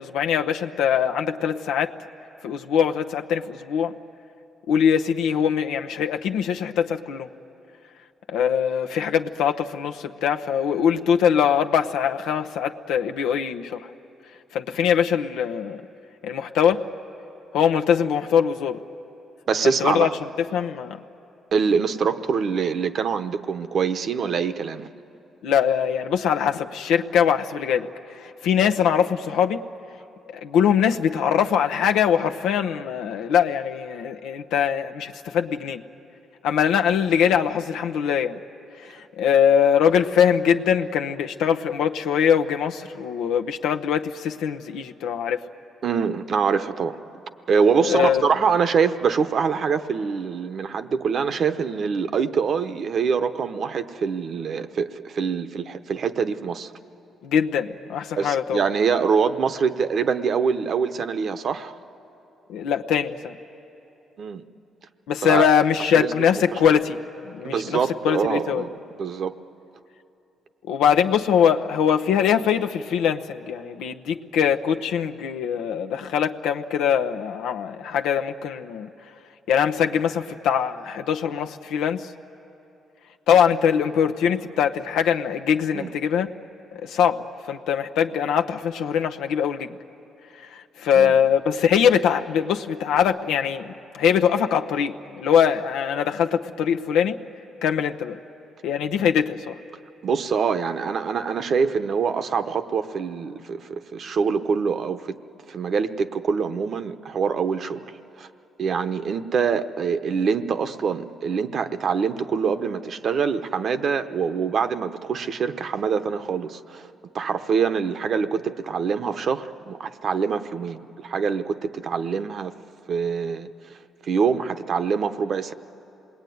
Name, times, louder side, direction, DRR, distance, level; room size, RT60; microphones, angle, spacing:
voice 1, 0.0-1.9 2.4-3.9 4.7-7.3 8.3-13.9 14.5-15.8 16.2-16.8 17.5-18.8 19.6-20.1 20.5-21.0 25.4-29.6 30.3-35.8 36.4-38.4 38.8-45.4 47.8-48.3 57.2-58.6 62.5-63.4 65.1-67.0 67.2-68.7 70.6-78.9 79.5-82.1 83.3-86.3 86.7-89.7 90.4-97.2 97.6-98.2 98.6-99.6, left 8 dB, 90° left, 6 dB, 0.8 m, -22 dB
voice 2, 19.5-20.1 21.5-24.9 45.8-47.0 47.5-56.7 58.2-61.7 64.2-64.4 65.2-65.5 65.9-66.1 66.3-66.4 67.4-68.7 69.0-69.3 85.7-85.9 90.9-91.2 100.0-105.2 105.5-107.8 108.2-108.3 108.6-116.9 117.1-122.6 122.9-123.8 124.0-125.5, right 6 dB, 55° right, 10 dB, 0.9 m, -24 dB
26.5 x 20.5 x 9.4 m, 2.9 s
cardioid pair, 90°, 0 cm